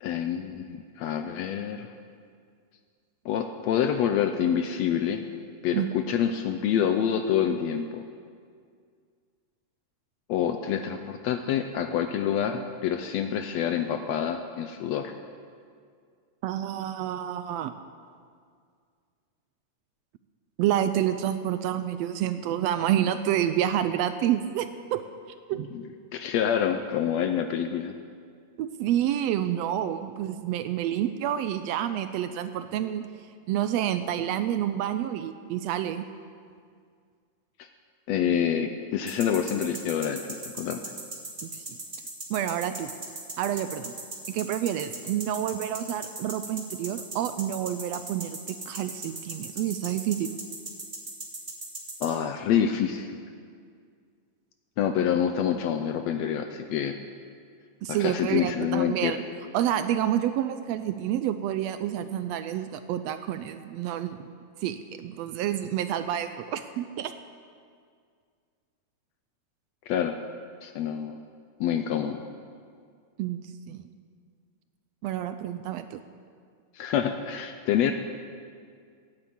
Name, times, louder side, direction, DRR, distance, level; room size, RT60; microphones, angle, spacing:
voice 1, 0.0-1.9 3.2-5.2 5.6-8.0 10.3-15.1 25.7-25.8 26.1-27.9 38.1-40.8 52.0-53.2 54.8-57.0 57.9-59.2 69.9-70.2 70.6-71.2 71.6-72.2 76.7-77.9, left 8 dB, 75° left, 7 dB, 1.7 m, -27 dB
voice 2, 16.4-17.7 20.6-25.0 25.5-25.7 28.6-33.1 33.5-36.0 41.4-41.8 42.3-42.9 43.4-44.0 44.3-50.4 57.8-59.2 59.5-67.1 73.2-73.9 75.0-76.0, right 11 dB, 80° right, 10 dB, 1.5 m, -29 dB
sound 1, 39.1-52.1, right 3 dB, 25° right, 1.9 m, -37 dB
13.0 x 9.8 x 8.6 m, 2.1 s
omnidirectional pair, 3.3 m